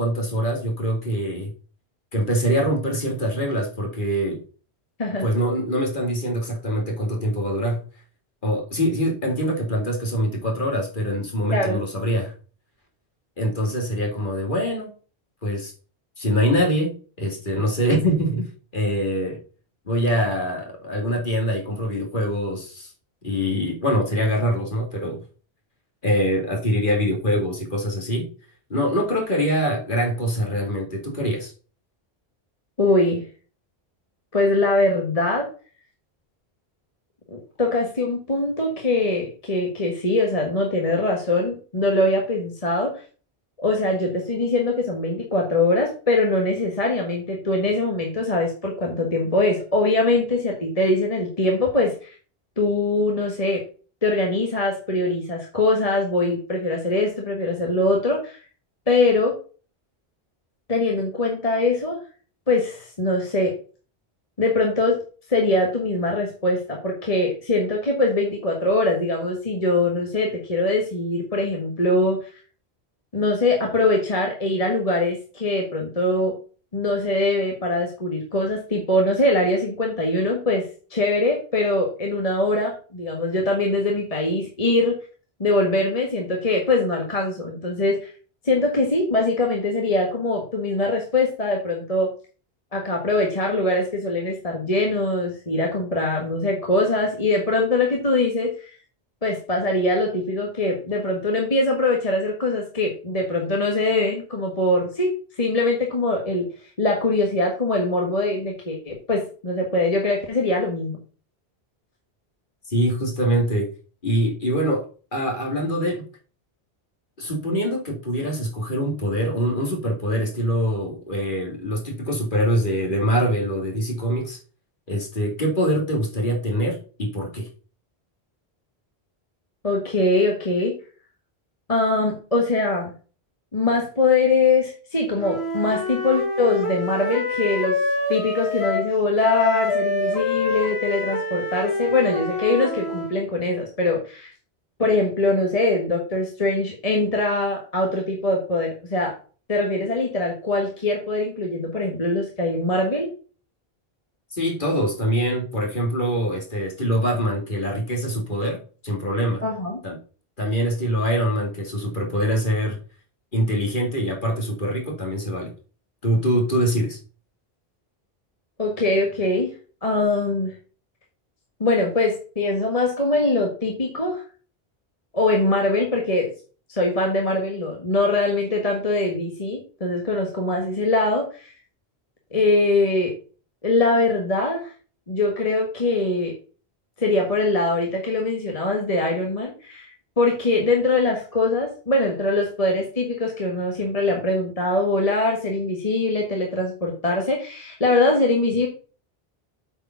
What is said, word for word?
cuántas horas, yo creo que, que empezaría a romper ciertas reglas porque pues no, no me están diciendo exactamente cuánto tiempo va a durar. O, sí, sí, entiendo que planteas que son veinticuatro horas, pero en su momento no lo Claro. sabría. Entonces sería como de, bueno, pues si no hay nadie, este, no sé, eh, voy a alguna tienda y compro videojuegos y, bueno, sería agarrarlos, ¿no? Pero eh, adquiriría videojuegos y cosas así. No, no creo que haría gran cosa realmente. ¿Tú qué harías? Uy, pues la verdad, tocaste un punto que, que, que sí, o sea, no tienes razón, no lo había pensado. O sea, yo te estoy diciendo que son veinticuatro horas, pero no necesariamente tú en ese momento sabes por cuánto tiempo es. Obviamente, si a ti te dicen el tiempo, pues tú, no sé, te organizas, priorizas cosas, voy, prefiero hacer esto, prefiero hacer lo otro, pero teniendo en cuenta eso, pues no sé, de pronto sería tu misma respuesta, porque siento que pues veinticuatro horas, digamos, si yo, no sé, te quiero decir, por ejemplo, no sé, aprovechar e ir a lugares que de pronto no se debe para descubrir cosas, tipo, no sé, el área cincuenta y uno pues chévere, pero en una hora, digamos, yo también desde mi país, ir, devolverme, siento que pues no alcanzo. Entonces, siento que sí, básicamente sería como tu misma respuesta, de pronto acá aprovechar lugares que suelen estar llenos, ir a comprar, no sé, cosas, y de pronto lo que tú dices pues pasaría lo típico que de pronto uno empieza a aprovechar a hacer cosas que de pronto no se deben, como por, sí, simplemente como el, la curiosidad, como el morbo de, de que, pues, no se puede. Yo creo que sería lo mismo. Sí, justamente. Y, y bueno, a- hablando de, suponiendo que pudieras escoger un poder, un, un superpoder estilo eh, los típicos superhéroes de, de Marvel o de D C Comics, este, ¿qué poder te gustaría tener y por qué? Ok, ok. Am, o sea, más poderes, sí, como más tipo los de Marvel que los típicos que uno dice volar, ser invisible, teletransportarse. Bueno, yo sé que hay unos que cumplen con esos, pero por ejemplo, no sé, Doctor Strange entra a otro tipo de poder. O sea, ¿te refieres a literal cualquier poder, incluyendo, por ejemplo, los que hay en Marvel? Sí, todos. También, por ejemplo, este estilo Batman, que la riqueza es su poder, sin problema. Ajá. Ta- también estilo Iron Man, que su superpoder es ser inteligente y aparte súper rico, también se vale. Tú, tú, tú decides. Ok, ok. Am, bueno, pues pienso más como en lo típico o en Marvel, porque soy fan de Marvel, no, no realmente tanto de D C, entonces conozco más ese lado. Eh, la verdad, yo creo que sería por el lado, ahorita que lo mencionabas, de Iron Man, porque dentro de las cosas, bueno, dentro de los poderes típicos que uno siempre le ha preguntado, volar, ser invisible, teletransportarse, la verdad, ser invisible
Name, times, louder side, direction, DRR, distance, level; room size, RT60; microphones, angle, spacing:
voice 1, 0.0-1.5 2.1-4.4 5.2-7.8 8.4-12.3 13.4-14.9 15.4-15.7 16.2-16.9 17.2-18.5 18.7-19.4 19.9-22.9 23.2-25.2 26.0-28.3 28.7-31.5 112.7-113.7 114.0-114.9 115.1-116.0 117.2-124.4 124.9-127.5 154.3-159.4 159.8-160.0 160.4-162.8 163.3-165.5 166.0-167.0, equal, 50° left, 0 dB, 2.5 m, -24 dB
voice 2, 32.8-33.2 34.3-35.5 37.3-42.9 43.6-52.1 52.6-53.6 54.0-58.4 58.9-59.3 60.7-62.0 62.5-63.5 64.4-65.0 65.3-72.3 73.1-76.3 76.7-80.6 80.9-85.0 85.4-88.1 88.4-92.1 92.7-98.7 99.2-105.1 105.4-106.5 106.8-111.0 129.6-130.7 131.7-132.9 133.5-137.8 138.1-144.3 144.8-149.1 149.5-153.1 159.4-159.8 168.6-169.5 169.8-170.5 171.6-174.2 175.1-176.3 176.7-181.5 182.3-183.1 183.6-184.7 185.1-186.3 187.0-189.9 190.2-198.7, left 2 dB, 35° left, 0 dB, 1.7 m, -22 dB
Wind instrument woodwind instrument, 135.2-138.9 139.2-143.2, left 3 dB, 75° left, 2.2 m, -26 dB
8.3 x 5.2 x 5.8 m, 0.39 s
omnidirectional pair, 1.1 m